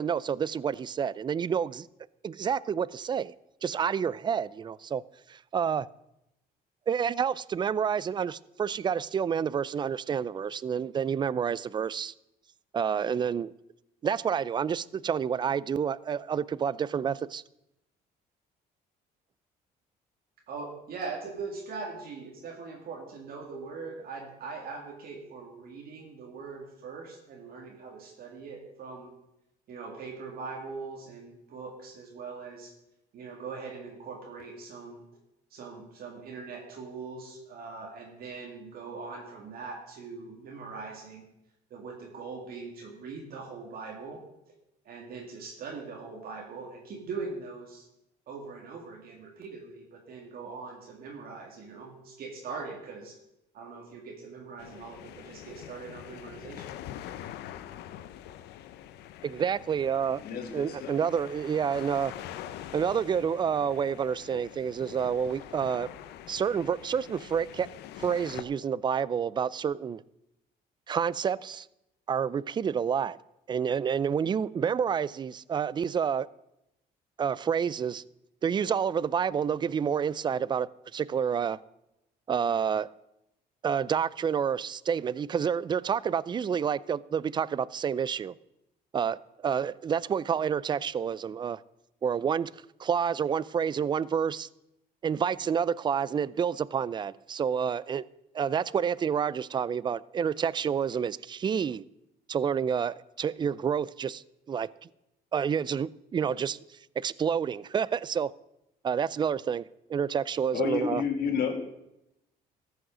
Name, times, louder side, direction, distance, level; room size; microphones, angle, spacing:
voice 1, 0.0-1.9 2.2-3.3 3.6-5.0 5.3-5.9 6.9-12.1 12.7-13.5 14.0-17.4 59.2-60.2 60.5-62.1 62.7-65.9 66.3-67.7 68.0-70.0 70.9-71.7 72.1-73.2 73.5-76.3 77.2-78.0 78.4-80.7 80.9-81.6 82.3-82.9 83.6-88.3 88.9-91.6 92.0-92.5 92.8-94.5 95.0-98.0 98.3-101.8 102.3-104.7 105.3-106.6 107.0-108.3 108.8-109.6 109.9-111.0, right 7 dB, 25° right, 0.4 m, -29 dB
voice 2, 20.5-29.1 29.7-32.7 33.1-35.0 35.5-41.3 41.7-44.5 44.8-47.9 48.3-53.2 53.5-56.7, right 4 dB, 60° right, 2.2 m, -41 dB
sound 1, 54.6-68.4, left 11 dB, 80° left, 0.7 m, -44 dB
voice 3, 60.2-61.0 110.5-111.6, left 6 dB, 65° left, 2.3 m, -30 dB
14.0 x 6.4 x 6.1 m
cardioid pair, 110°, 17 cm